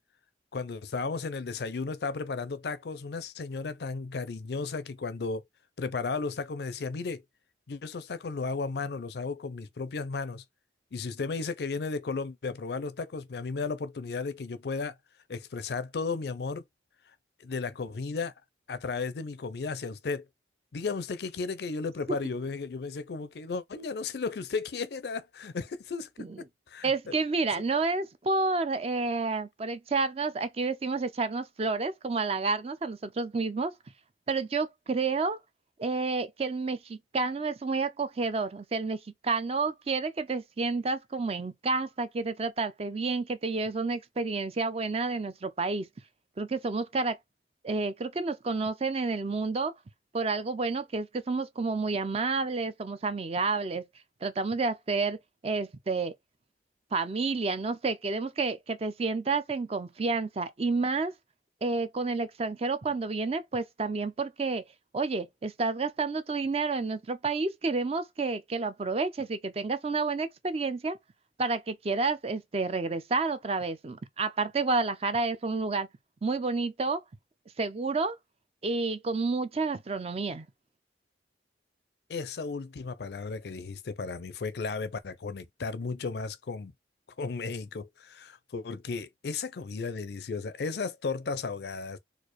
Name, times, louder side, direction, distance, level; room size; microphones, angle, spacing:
voice 1, 0.5-5.4 5.8-7.2 7.7-10.4 10.9-14.9 15.3-16.6 17.4-18.3 18.7-20.3 20.7-27.2 82.1-86.7 87.2-92.0, left 4 dB, 60° left, 0.4 m, -34 dB
voice 2, 26.8-33.7 34.3-35.4 35.8-45.9 46.4-47.2 47.6-49.7 50.1-53.8 54.2-56.1 56.9-61.1 61.6-64.6 64.9-71.0 71.4-75.9 76.2-77.0 77.6-78.2 78.6-80.5, right 3 dB, 30° right, 0.4 m, -30 dB
4.2 x 2.4 x 3.0 m
head